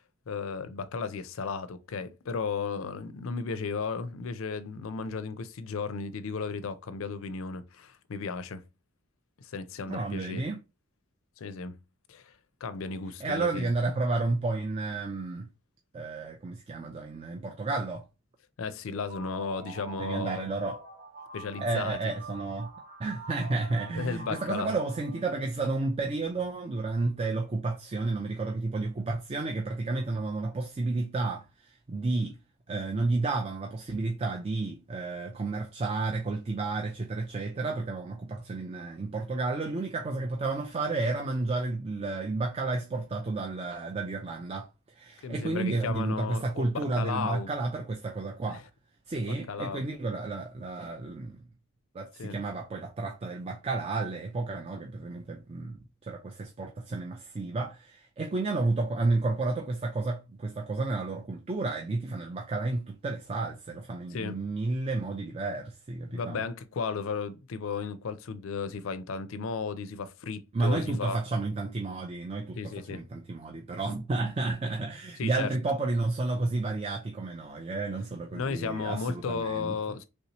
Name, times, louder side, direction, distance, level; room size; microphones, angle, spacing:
voice 1, 0.3-8.6 9.4-10.4 11.4-11.8 12.1-12.3 12.6-13.7 18.6-20.5 21.3-22.1 23.9-24.7 45.2-47.5 48.5-48.6 49.2-49.8 52.2-52.4 64.1-64.4 66.1-71.2 72.6-73.0 73.9-74.0 75.2-75.5 78.3-80.0, left 5 dB, 65° left, 0.4 m, -34 dB
voice 2, 9.9-10.6 13.2-15.5 15.9-18.0 20.0-20.8 21.6-22.7 23.0-32.4 32.7-48.6 49.1-51.4 51.9-66.4 70.5-79.8, right 3 dB, 25° right, 0.3 m, -31 dB
sound 1, 18.9-25.7, right 2 dB, 45° right, 0.8 m, -46 dB
3.3 x 2.8 x 2.8 m
head